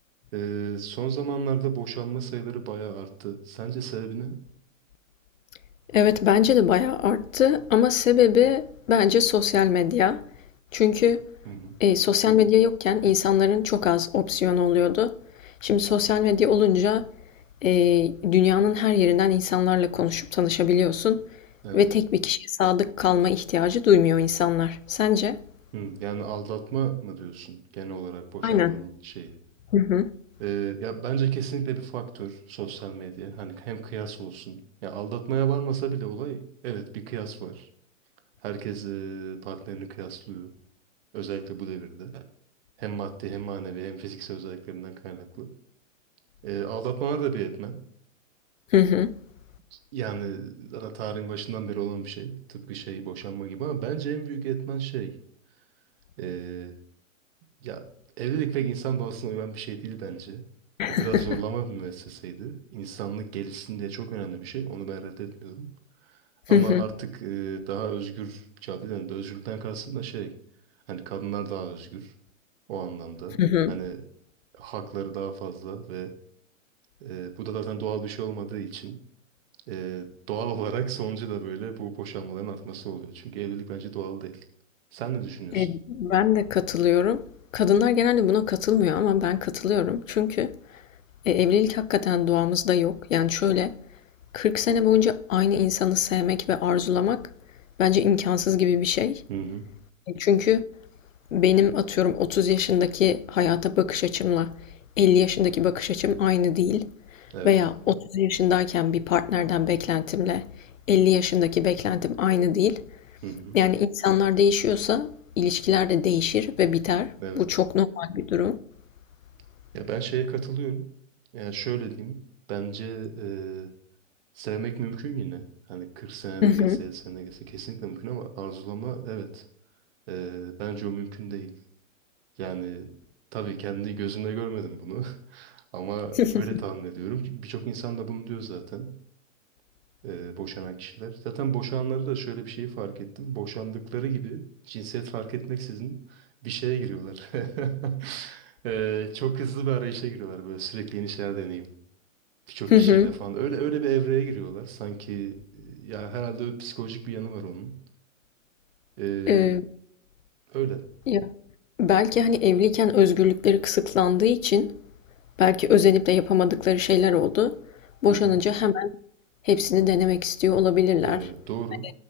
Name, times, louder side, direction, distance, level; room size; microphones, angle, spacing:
voice 1, 0.3-4.4 11.5-11.7 21.6-21.8 25.7-29.3 30.4-37.7 38.4-40.5 41.1-42.2 42.8-45.5 46.4-47.8 49.7-55.1 56.2-56.7 57.6-57.8 58.2-60.4 60.9-65.7 66.1-66.2 66.5-70.3 70.9-72.1 72.7-73.4 73.7-74.0 74.5-76.1 77.0-79.0 79.7-84.4 84.9-85.7 99.3-99.7 107.3-107.5 113.2-113.6 117.2-117.4 119.7-120.9 121.3-122.2 122.5-123.7 124.4-129.4 130.1-131.5 132.4-132.9 133.3-139.0 140.0-151.7 152.5-157.8 159.0-159.5 160.5-160.8 168.1-168.4 171.0-171.9, right 8 dB, 50° right, 1.9 m, -32 dB
voice 2, 5.9-10.2 10.7-11.2 11.8-15.1 15.6-17.0 17.6-21.2 21.7-25.4 28.4-28.8 29.7-30.1 48.7-49.1 60.8-61.2 66.5-66.8 73.4-73.8 85.5-87.2 87.5-90.5 91.3-93.7 94.3-97.2 97.8-99.2 100.1-100.6 101.3-104.5 105.0-106.9 107.4-110.5 110.9-112.8 113.5-118.6 126.4-126.8 136.2-136.6 152.7-153.1 159.3-159.6 161.1-161.2 161.8-164.7 165.4-167.6 168.0-168.9 169.4-171.3, left 9 dB, 80° left, 0.9 m, -22 dB
19.0 x 6.3 x 3.0 m
hypercardioid pair, 140°, 39 cm